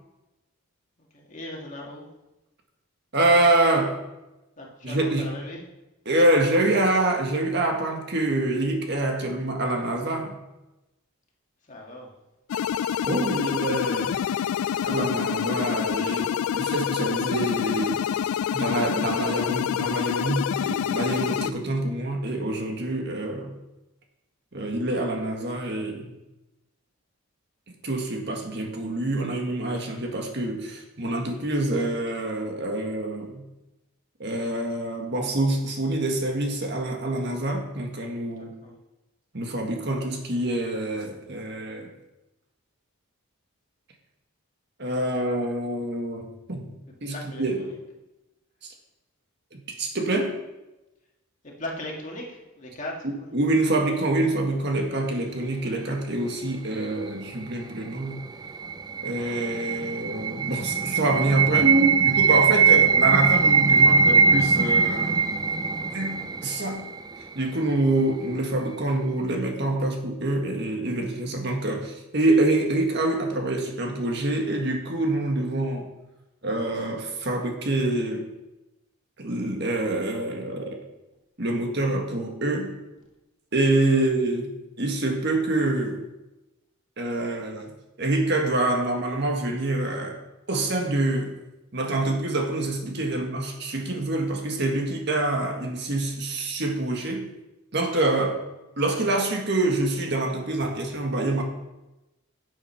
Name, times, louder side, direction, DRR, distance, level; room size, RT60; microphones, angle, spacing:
voice 1, 1.1-2.1 4.6-5.6 11.7-12.1 13.2-13.3 38.4-38.8 47.1-47.8 51.4-53.3 62.6-62.7 83.9-84.0, left 1 dB, 35° left, -1 dB, 2.0 m, -38 dB
voice 2, 3.1-4.0 4.8-5.3 6.0-10.4 13.0-14.2 14.8-18.2 18.5-23.5 24.5-26.1 27.8-33.4 34.2-38.5 39.3-41.9 44.8-46.6 47.0-47.6 48.6-48.7 49.5-50.4 53.0-58.2 59.0-65.2 65.9-66.8 67.3-75.9 76.4-78.3 79.2-80.8 81.4-82.8 83.5-84.5 84.8-86.0 87.0-90.2 90.5-91.3 91.7-97.3 97.7-98.4 98.8-101.4, right 2 dB, 50° right, 2 dB, 1.6 m, -26 dB
sound 1, 12.5-21.5, left 9 dB, 75° left, 0.3 m, -27 dB
sound 2, 58.2-67.2, right 5 dB, 20° right, 0.3 m, -21 dB
9.0 x 7.5 x 5.7 m, 0.99 s
head